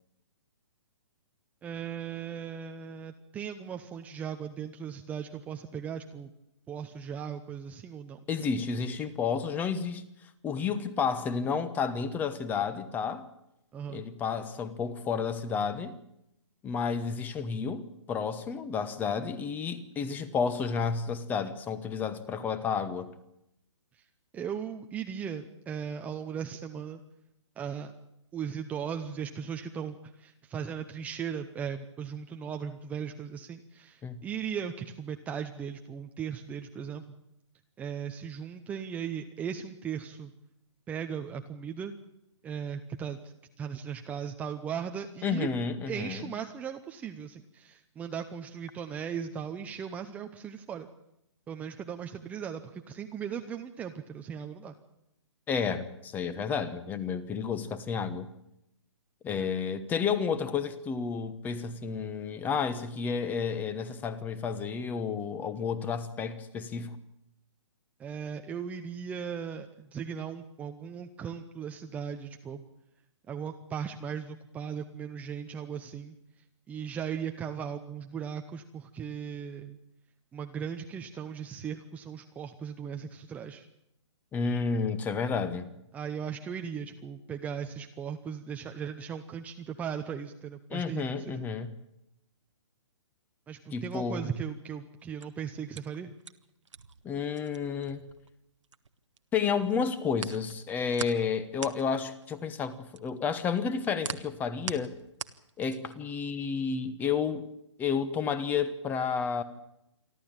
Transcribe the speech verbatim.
É, Tem alguma fonte de água dentro da cidade que eu possa pegar, tipo, poços de água, coisas assim, ou não? Existe, existem poços, não existe. O rio que passa, ele não tá dentro da cidade, tá? Aham. Ele passa um pouco fora da cidade, mas existe um rio próximo da cidade e existem poços na na cidade que são utilizados para coletar água. Eu iria, é, ao longo dessa semana, ah, os idosos e as pessoas que estão fazendo a trincheira, é, pessoas muito novas, muito velhas, coisas assim, e iria que, tipo, metade deles, tipo, um terço deles, por exemplo, é, se juntem e aí esse um terço pega a comida é, que tá, que tá nas nas casas e tal, e guarda e Uhum, enche o uhum. máximo de água possível, assim. Mandar construir tonéis e tal, e encher o máximo de água possível de fora. Pelo menos pra dar uma estabilizada, porque sem comida viver muito tempo, entendeu? Sem água não dá. É, isso aí é verdade. É meio perigoso ficar sem água. É, teria alguma outra coisa que tu pensa assim, ah, isso aqui é, é- é necessário também fazer, ou algum outro aspecto específico? É, eu iria designar um- algum canto da cidade, tipo, alguma parte mais desocupada, com menos gente, algo assim. E já iria cavar alguns buracos, porque uma grande questão de cerco são os corpos e doença que isso traz. Hum, isso é verdade. Aí eu acho que eu iria, tipo, pegar esses corpos e deixar, já deixar um cantinho preparado pra isso, entendeu? O mais terrível Uhum, possível. uhum. Mas, tipo, tem alguma coisa Tipo, que eu, que eu, que eu não pensei que você faria? hum, tem algumas coisas. É, eu, eu acho, deixa eu pensar. Eu acho que a única diferença que eu faria é que eu, eu tomaria para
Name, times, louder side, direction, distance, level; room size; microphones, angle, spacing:
voice 1, 1.6-6.3 6.7-8.2 13.7-14.0 24.3-27.0 27.6-27.9 28.3-37.0 37.8-40.3 40.9-41.9 42.4-45.5 45.9-50.9 51.5-54.7 68.0-72.6 73.3-76.2 76.7-79.8 80.3-83.7 85.9-91.4 93.5-96.1, right 7 dB, 10° right, 0.8 m, -37 dB
voice 2, 8.3-10.0 10.4-13.3 13.9-16.0 16.6-23.1 34.0-34.2 45.2-46.2 55.5-58.3 59.2-67.0 84.3-85.7 90.7-91.7 93.7-94.3 97.0-98.0 99.3-104.9 105.6-107.5 107.8-109.4, left 6 dB, 10° left, 1.1 m, -31 dB
sound 1, 95.0-99.2 99.5-106.1, right 5 dB, 90° right, 1.5 m, -42 dB
28.5 x 12.0 x 8.8 m
hypercardioid pair, 155°, 15 cm